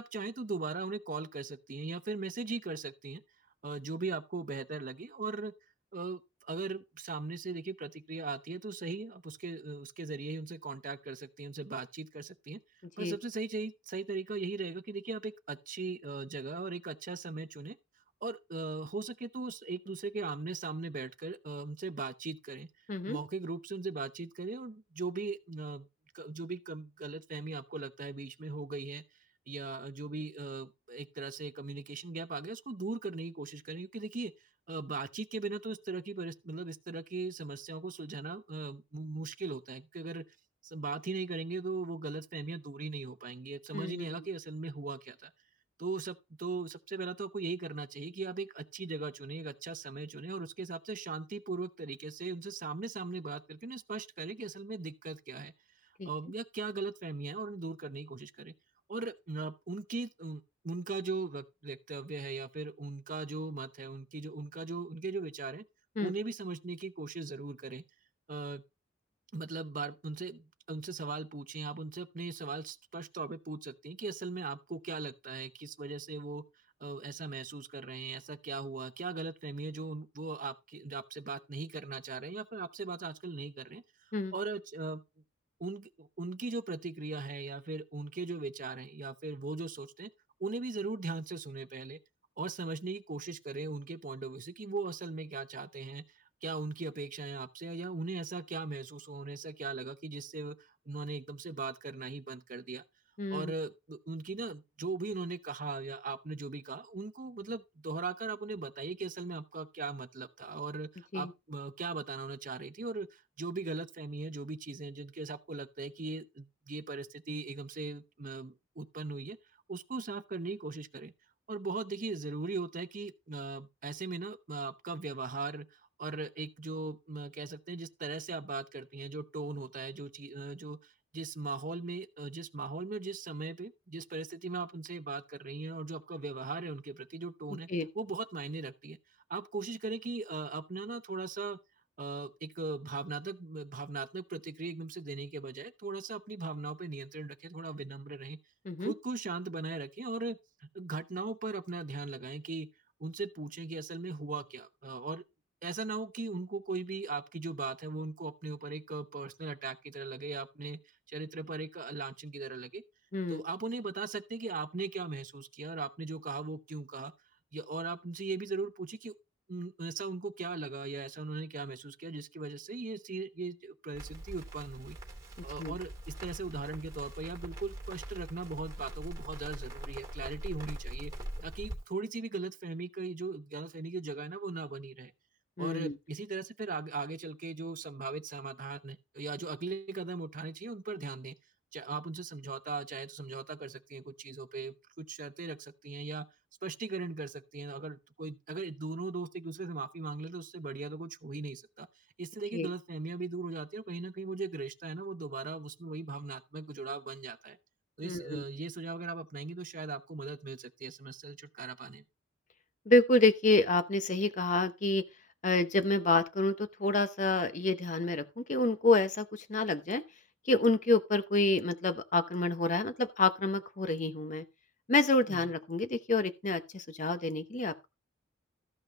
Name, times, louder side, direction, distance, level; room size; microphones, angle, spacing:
voice 1, 0.0-3.2 3.6-5.5 5.9-12.6 13.0-17.8 18.2-22.7 23.1-25.9 26.1-29.0 29.5-34.3 34.7-40.2 40.6-45.3 45.8-55.5 56.0-58.5 58.9-65.7 66.0-67.8 68.3-68.6 69.3-76.4 76.8-83.8 84.3-85.0 85.6-90.1 90.4-92.0 92.4-96.0 96.4-102.8 103.3-119.4 119.7-121.1 121.5-139.0 139.3-141.6 142.0-148.4 148.8-150.4 150.7-152.7 153.0-155.2 155.6-160.8 161.1-162.8 163.3-167.1 167.5-169.1 169.5-175.0 175.4-181.1 181.4-185.1 185.6-191.3 191.7-196.3 196.6-201.9 202.2-207.6 208.0-212.0 225.2-225.5, right 3 dB, 45° right, 0.7 m, -39 dB
voice 2, 43.7-44.2 56.0-56.1 66.0-66.1 84.1-84.3 103.2-103.5 111.1-111.3 137.7-137.9 148.7-148.9 163.1-163.4 175.6-175.7 185.6-185.9 202.5-202.7 208.0-208.4 212.9-215.0 215.4-220.0 220.5-224.4 224.9-227.9, left 2 dB, 40° left, 0.9 m, -28 dB
Crackle, 173.9-181.8, right 1 dB, 20° right, 3.0 m, -42 dB
13.5 x 5.7 x 4.0 m
head